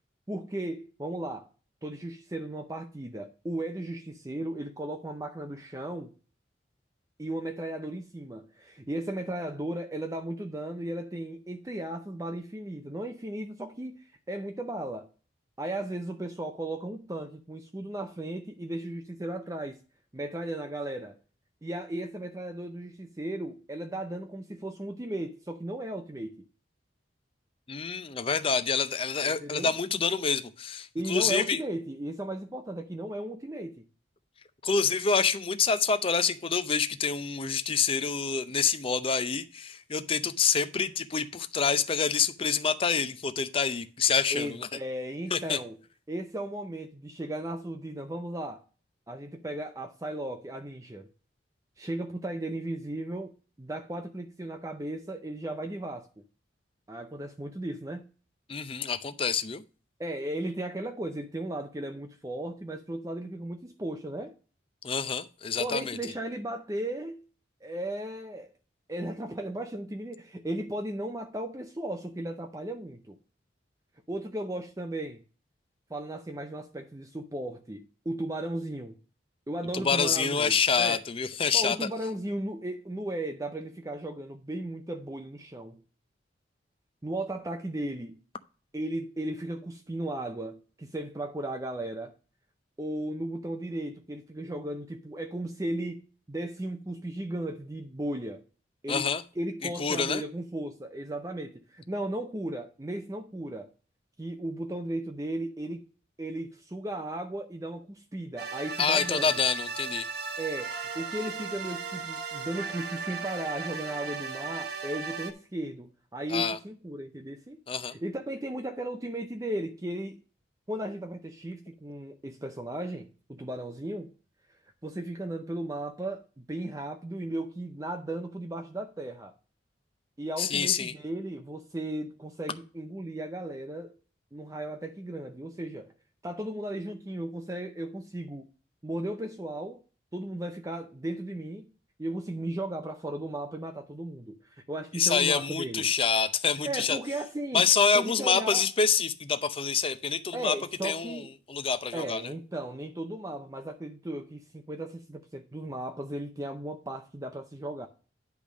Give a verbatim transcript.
Porque, vamos lá, tô de justiceiro numa partida. O Ed Justiceiro, ele coloca uma máquina do chão e uma metralhadora em cima. E essa metralhadora, ela dá muito dano e ela tem, entre aspas, bala infinita. Não é infinita, só que é muita bala. Aí, às vezes, o pessoal coloca um tanque com um escudo na frente e deixa o justiceiro atrás, metralhando a galera. E, a, e essa metralhadora do justiceiro, ela dá dano como se fosse um ultimate, só que não é ultimate. Hum, é verdade. Ela, ela, ela dá Entendeu? muito dano mesmo. E não é Inclusive, ultimate. Esse é o mais importante, é que não é um ultimate. inclusive, eu acho muito satisfatório assim quando eu vejo que tem um justiceiro nesse modo aí. Eu tento sempre, tipo, ir por trás, pegar ele de surpresa e matar ele enquanto ele tá aí, se achando, E- né? é, então, esse é o momento de chegar na surdina. Vamos lá. A gente pega a Psylocke, a ninja. Chega pro Taideiro invisível, dá quatro cliques na cabeça, ele já vai de Vasco. Aí acontece muito disso, né? Uhum, acontece, viu? É, ele tem aquela coisa, ele tem um lado que ele é muito forte, mas pro outro lado ele fica muito exposto, né? Aham, Porém, se exatamente. deixar ele bater, é... ele atrapalha bastante o time. dele. Ele pode não matar o pessoal, só que ele atrapalha muito. Outro que eu gosto também, falando assim mais no aspecto de suporte, o Tubarãozinho. Eu O adoro o tubarãozinho é Tubarãozinho. chato, É. viu? É Ó, o chato. Tubarãozinho no E, no E dá pra ele ficar jogando bem muita bolha no chão. No auto-ataque dele, ele, ele fica cuspindo água, que serve pra curar a galera. Ou no botão direito, que ele fica jogando, tipo, é como se ele desse um cuspe gigante de bolha. Ele, Aham, ele e cospe a cura, né? bolha com força, exatamente. Não, não cura. Nesse não cura. Que o botão direito dele, ele, ele suga a água e dá uma cuspida. Aí isso dá Ah, então dá dano. dano, entendi. É, o que ele fica meio que tipo, dando cuspe sem parar, jogando a água do mar, é o botão esquerdo. Aí esse Ah, sim cura, entendeu? Sim? aham. E também tem muito aquela ultimate dele, que ele, quando a gente vai ter shift com esse personagem, o tubarãozinho, você fica andando pelo mapa bem rápido e meio que nadando por debaixo da terra. E a Sim, ultimate sim. dele, você consegue engolir a galera num raio até que grande. Ou seja, tá todo mundo ali juntinho, eu consigo, eu consigo morder o pessoal, todo mundo vai ficar dentro de mim e eu consigo me jogar pra fora do mapa e matar todo mundo. Eu acho que isso é Isso o aí é massa muito dele. chato, é muito É, chato. porque Mas assim, só em se alguns você mapas olhar. específicos que dá pra fazer isso aí, porque nem todo É, mapa que tem só que. um um lugar pra jogar, É, né? então, nem todo mapa, mas acredito eu que cinquenta a sessenta por cento dos mapas ele tem alguma parte que dá pra se jogar.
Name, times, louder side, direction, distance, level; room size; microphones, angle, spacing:
voice 1, 0.3-1.5 1.8-6.1 7.2-15.1 15.6-19.8 20.1-21.2 21.6-26.4 29.2-29.7 30.9-33.9 44.3-45.8 46.1-48.6 49.1-51.1 51.8-56.1 56.9-58.1 60.0-64.4 65.6-67.2 67.6-68.5 68.9-73.2 74.1-75.2 75.9-79.0 79.5-81.0 81.5-85.8 87.0-88.2 88.7-92.1 92.8-96.0 96.3-98.4 98.8-99.0 99.4-103.7 104.2-105.9 106.2-109.3 110.4-117.6 117.9-120.2 120.7-124.1 124.8-129.3 130.2-133.9 134.3-135.9 136.2-138.5 138.8-139.8 140.1-141.7 142.0-145.9 146.7-147.7 147.9-148.6 150.3-151.3 151.9-157.9, right 1 dB, 15° right, 0.5 m, -36 dB
voice 2, 27.7-31.6 34.6-44.7 45.3-45.6 58.5-59.6 64.8-66.0 79.7-81.9 98.9-99.2 99.6-100.2 108.8-110.1 116.3-116.6 117.7-117.9 130.4-130.9 144.9-147.0 147.5-150.6 150.8-152.2, left 6 dB, 30° left, 0.5 m, -27 dB
sound 1, 108.4-115.3, right 5 dB, 60° right, 1.1 m, -36 dB
10.0 x 3.5 x 6.1 m
head